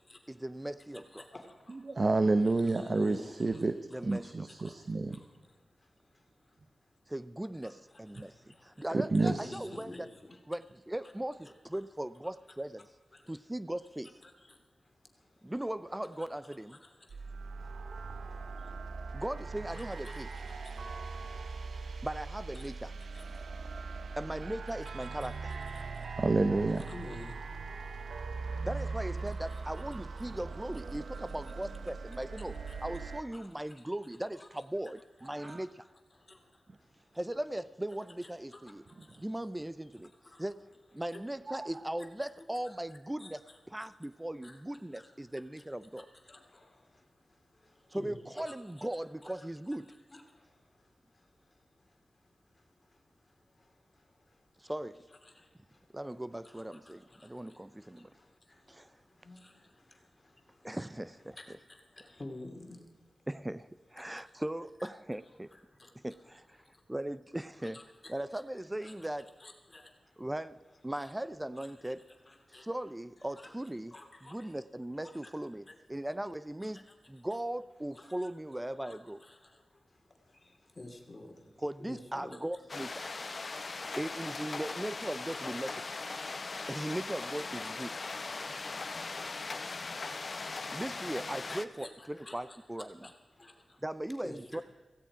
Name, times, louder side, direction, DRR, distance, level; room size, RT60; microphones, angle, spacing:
voice 1, 0.3-1.2 3.9-4.7 7.1-8.3 8.6-9.9 10.5-12.9 13.3-14.1 15.4-16.8 19.1-20.3 22.0-22.9 24.2-25.5 28.6-32.5 32.8-35.7 37.1-38.8 39.2-40.1 40.4-40.6 40.9-43.4 43.7-46.1 47.9-49.9 54.6-55.1 55.9-58.1 60.6-61.4 63.3-65.5 66.0-66.6 66.9-67.8 68.1-69.3 70.2-72.0 72.6-73.9 74.3-79.2 81.6-83.1 84.0-85.8 86.7-87.9 90.7-93.0 93.8-94.6, right 1 dB, 10° right, 15 dB, 0.5 m, -38 dB
voice 2, 1.9-3.7 4.0-5.2 9.1-9.5 26.2-26.9 35.3-35.6 41.5-41.7, right 3 dB, 40° right, 10 dB, 0.8 m, -29 dB
voice 3, 2.6-3.6 3.9-4.2 9.1-10.1 11.0-11.1 14.2-14.3 19.7-20.2 22.5-22.6 23.1-23.2 25.5-25.8 26.8-27.3 29.5-29.6 33.3-33.5 34.4-34.5 35.4-35.6 38.2-38.3 41.1-41.2 42.2-42.3 42.6-42.7 43.2-43.3 44.4-44.6 44.9-45.0 46.3-46.4 48.0-48.9 49.2-49.5 50.1-50.2 59.2-59.4 61.4-61.5 62.2-62.8 64.8-64.9 67.6-67.8 68.8-68.9 69.4-69.8 70.9-71.1 71.6-71.9 72.3-72.6 73.4-73.5 73.9-74.4 78.0-78.3 78.8-79.0 79.3-79.4 80.8-81.3 81.8-82.4 83.1-83.2 84.7-84.8 85.3-85.8 87.6-87.7 88.0-88.1 91.5-92.6 93.0-93.1 93.4-93.5 94.2-94.6, left 2 dB, 30° left, 4 dB, 2.7 m, -48 dB
sound 1, 17.1-33.2, right 4 dB, 75° right, 0.9 m, -41 dB
sound 2, 82.7-91.7, left 3 dB, 45° left, 0.9 m, -39 dB
17.0 x 16.5 x 4.9 m, 1.3 s
wide cardioid pair, 85°, 0 cm